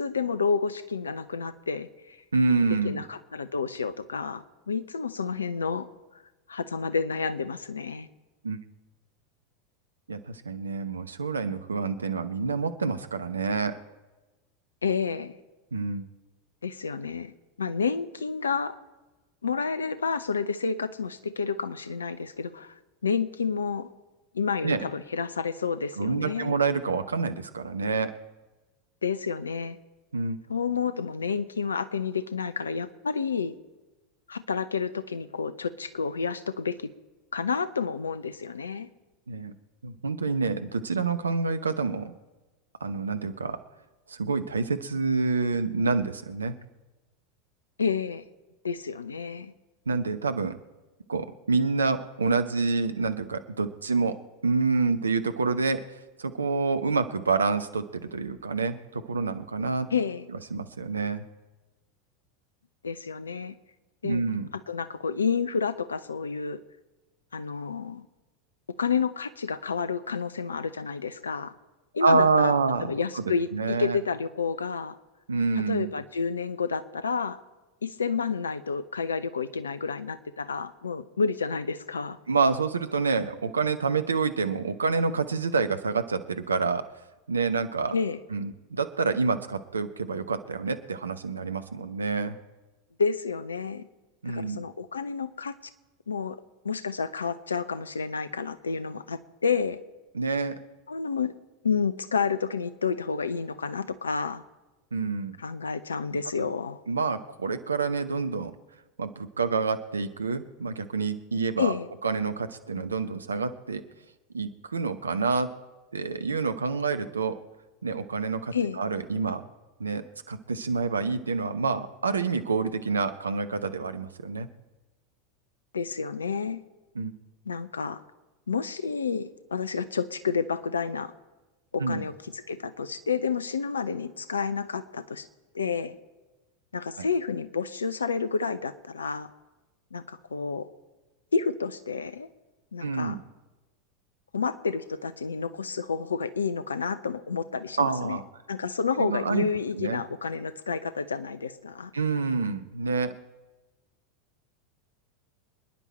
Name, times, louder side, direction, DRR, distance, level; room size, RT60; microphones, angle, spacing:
voice 1, 0.0-2.2 2.8-5.9 6.5-8.1 14.8-15.3 16.6-17.3 17.6-18.7 19.4-22.7 23.0-23.9 24.3-26.5 29.0-29.8 30.5-33.6 34.3-36.9 37.3-38.9 47.8-48.2 48.6-49.5 59.9-60.3 62.8-63.6 64.0-64.2 64.7-66.6 67.3-68.1 68.8-71.5 71.9-72.5 72.9-73.5 73.8-74.9 75.7-77.4 77.8-82.2 87.9-88.2 93.0-93.8 94.3-95.5 96.1-96.4 96.6-99.8 100.9-101.3 101.6-104.4 105.4-106.8 111.6-111.9 118.5-118.8 125.7-126.6 127.5-128.0 128.5-131.1 131.7-135.2 135.5-136.0 136.7-139.3 139.9-140.7 141.3-142.3 142.7-143.2 144.3-148.2 148.5-151.9, left 5 dB, 75° left, 14 dB, 0.8 m, -30 dB
voice 2, 2.3-3.0 8.4-8.6 10.1-13.8 15.7-16.0 24.6-24.8 26.0-28.1 30.1-30.4 39.3-39.5 39.8-42.1 42.8-43.6 44.1-46.5 49.9-50.6 51.1-55.8 56.2-59.9 60.5-61.2 64.0-64.5 72.0-73.2 73.5-74.0 75.3-75.9 82.3-86.8 87.3-87.9 88.3-92.4 94.2-94.6 100.1-100.6 104.9-105.3 106.4-106.5 106.9-108.5 109.0-111.7 112.0-113.8 114.3-115.5 115.9-117.4 117.8-119.4 119.8-124.5 126.9-127.1 131.8-132.0 137.0-137.1 142.8-143.2 147.8-148.2 149.0-149.4 149.7-150.0 151.9-153.1, right 4 dB, 75° right, 10 dB, 0.9 m, -27 dB
26.5 x 10.0 x 4.4 m, 1.1 s
figure-of-eight pair, 85°, 0 cm